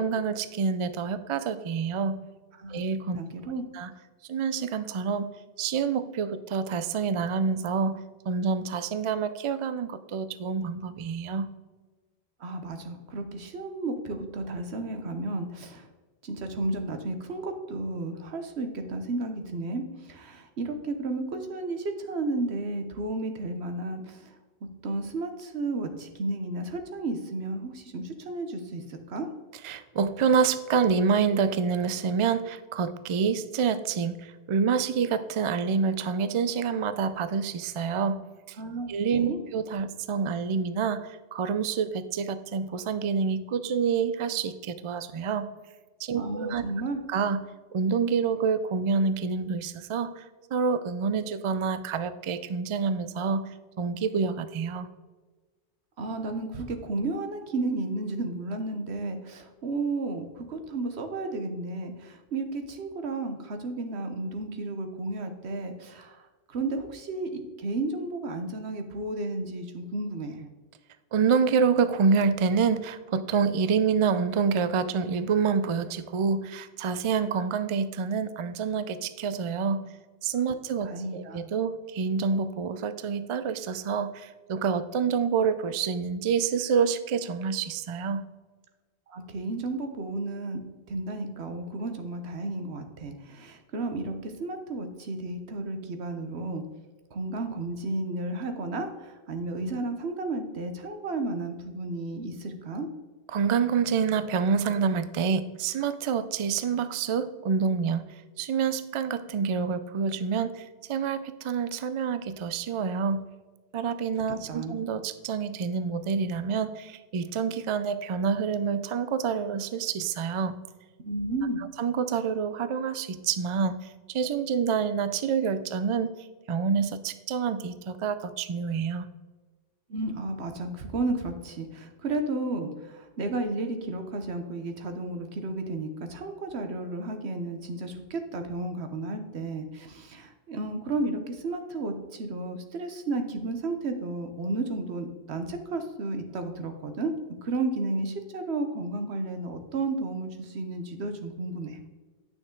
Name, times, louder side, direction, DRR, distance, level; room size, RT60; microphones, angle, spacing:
voice 1, 0.0-2.2 2.7-3.2 3.7-3.9 4.3-5.3 5.6-8.0 8.3-11.5 29.6-38.2 38.9-45.5 46.0-46.6 47.1-47.4 47.7-50.2 50.5-53.5 53.8-54.9 71.1-79.8 80.2-88.2 103.3-108.0 108.4-113.2 113.7-120.6 121.8-126.1 126.5-129.1, right 6 dB, 55° right, 13 dB, 0.3 m, -27 dB
voice 2, 3.2-3.7 12.4-15.9 16.2-24.4 24.8-29.3 38.6-39.4 46.1-47.0 56.0-70.5 80.8-81.4 89.1-90.6 90.9-96.6 97.1-102.9 114.5-114.8 121.0-121.6 129.9-147.1 147.4-151.8, right 2 dB, 85° right, 6 dB, 1.2 m, -33 dB
9.1 x 6.1 x 3.7 m, 1.3 s
omnidirectional pair, 1.1 m